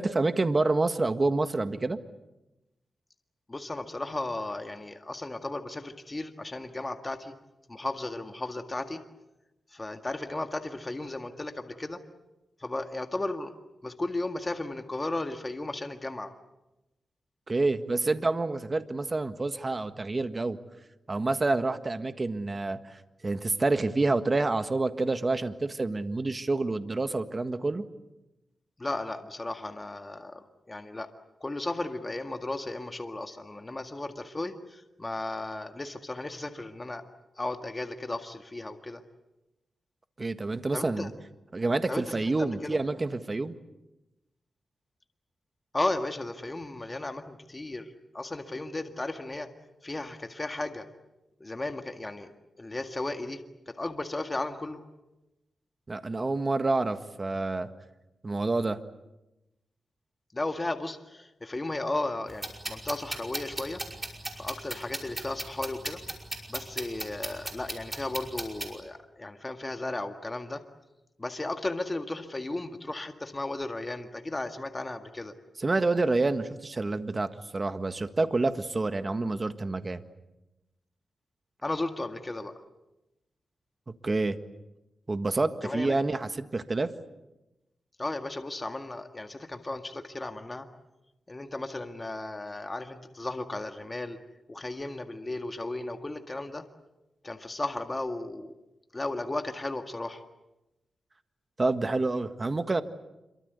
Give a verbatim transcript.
في اماكن بره مصر او جوه مصر قبل كده؟ بص انا بصراحه يعني اصلا يعتبر بسافر كتير عشان الجامعه بتاعتي في محافظه غير المحافظه بتاعتي. فانت عارف الجامعه بتاعتي في الفيوم زي ما قلت لك قبل كده. فيعتبر بس كل يوم بسافر من القاهره للفيوم عشان الجامعه. اوكي، بس انت عمرك ما سافرت مثلا فسحه او تغيير جو، او مثلا رحت اماكن آه، عشان تسترخي فيها وتريح اعصابك كده شويه عشان تفصل من مود الشغل والدراسه والكلام ده كله؟ لا لا بصراحه انا يعني لا، كل سفر بيبقى يا اما دراسه يا اما شغل اصلا، انما سفر ترفيهي ما لسه. بصراحه نفسي اسافر ان انا اقعد اجازه كده افصل فيها وكده. اوكي، طب انت طب انت مثلا جامعتك طب في انت سافرت قبل الفيوم، في كده؟ اماكن في الفيوم؟ اه يا باشا، ده الفيوم مليانه اماكن كتير. اصلا الفيوم ديت انت عارف ان هي فيها كانت فيها حاجه زمان ما كان يعني، اللي هي السواقي دي كانت اكبر سواقي في العالم كله. لا، انا اول مره اعرف آه، الموضوع ده. ده وفيها بص، الفيوم هي اه يعني منطقه صحراويه شويه، فاكتر الحاجات اللي فيها صحاري وكده. بس آه، لا يعني فيها برضو يعني فاهم فيها زرع والكلام ده. بس هي اكتر الناس اللي بتروح الفيوم بتروح حته اسمها وادي الريان، انت اكيد سمعت عنها قبل كده. سمعت وادي الريان، ما شفت الشلالات بتاعته الصراحه، بس شفتها كلها في الصور، يعني عمري ما زرت المكان. انا زرته قبل كده بقى. اوكي، واتبسطت كمان فيه يا يعني، حسيت باختلاف؟ اه يا باشا بص، عملنا يعني ساعتها كان فيها انشطه كتير عملناها. ان انت مثلا آه، عارف انت التزحلق على الرمال، وخيمنا بالليل وشوينا وكل الكلام ده. كان في الصحراء بقى و... لا والاجواء كانت حلوه بصراحه. طب ده حلو قوي، انا ممكن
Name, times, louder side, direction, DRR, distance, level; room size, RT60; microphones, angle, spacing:
voice 1, 0.0-2.0 17.5-20.6 21.1-27.8 40.2-41.1 41.5-43.6 55.9-57.7 58.2-58.8 75.6-80.0 84.0-84.4 85.1-86.9 101.6-102.8, right 3 dB, 30° right, 9 dB, 1.6 m, -28 dB
voice 2, 3.5-7.3 7.7-9.0 9.7-12.0 12.6-13.5 13.8-16.3 28.8-31.1 31.4-37.0 37.4-39.0 40.7-41.1 41.9-42.8 45.7-49.5 49.8-50.9 51.4-52.3 52.6-54.9 60.3-63.8 64.4-66.0 66.5-70.6 71.2-75.3 81.6-82.5 85.6-86.0 88.0-90.7 91.3-94.2 94.5-96.6 97.2-98.5 98.9-100.2, left 2 dB, 25° left, 6 dB, 1.9 m, -35 dB
sound 1, 62.3-68.7, right 1 dB, 15° right, 5.3 m, -37 dB
27.0 x 24.0 x 8.2 m, 0.97 s
cardioid pair, 90°, 0 cm